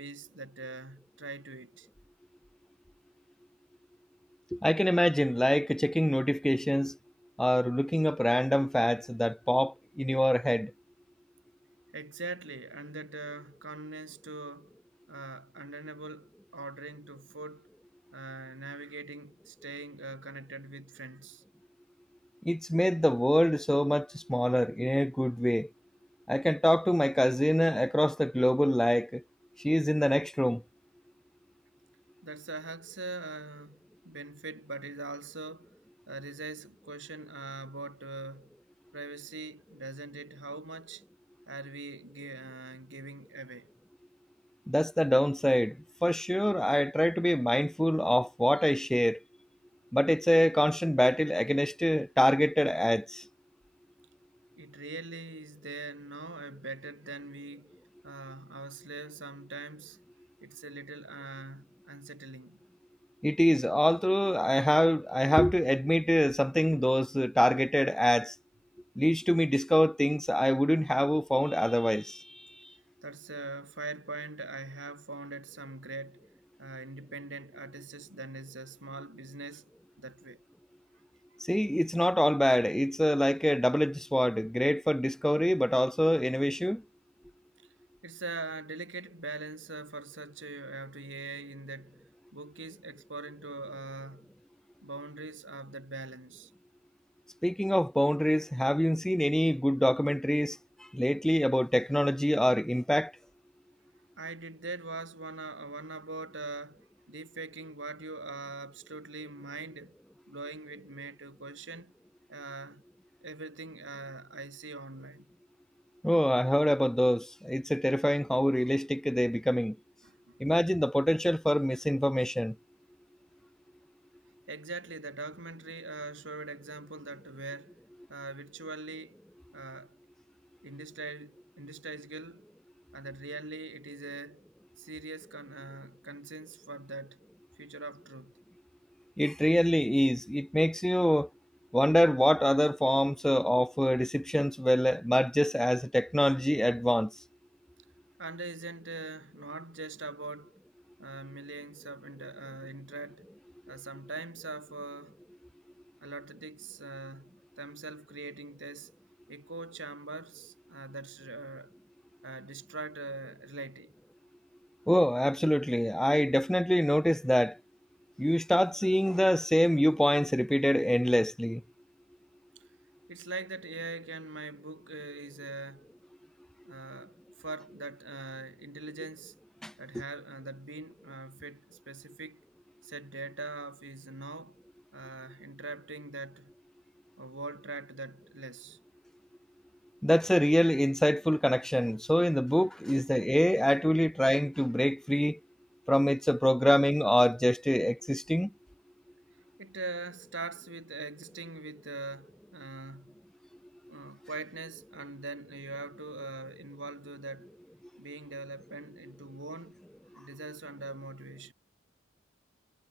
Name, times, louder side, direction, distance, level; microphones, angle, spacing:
voice 1, 0.0-1.9 11.9-14.7 15.1-17.7 18.1-21.4 32.2-35.7 36.1-38.5 38.9-41.0 41.5-43.7 54.6-57.8 58.0-60.0 60.4-62.6 73.0-76.3 76.6-79.7 80.0-80.4 88.0-94.3 94.8-96.5 104.2-109.9 110.3-111.9 112.3-112.8 113.2-115.3 120.0-120.3 124.5-127.8 128.1-129.1 129.5-129.9 130.6-132.4 132.9-134.4 134.8-137.2 137.6-138.3 148.2-150.5 151.0-153.3 153.7-155.1 156.0-158.9 159.3-161.7 162.2-163.9 173.1-175.9 176.6-179.3 179.8-182.4 182.8-184.6 184.9-186.5 187.2-188.8 199.6-203.2 203.9-207.5 208.0-209.8 210.1-211.5, right 3 dB, 80° right, 6.3 m, -42 dB
voice 2, 4.5-6.9 7.4-10.7 22.4-25.7 26.3-29.2 29.6-30.6 44.7-45.8 46.0-49.2 49.9-53.2 63.2-68.3 69.0-72.7 81.5-86.8 97.4-100.6 100.9-103.1 116.0-119.8 120.4-122.5 139.2-141.3 141.7-147.1 164.9-167.6 168.2-171.6 179.6-179.7 190.0-195.4 195.9-198.5, equal, 5° left, 0.5 m, -26 dB
head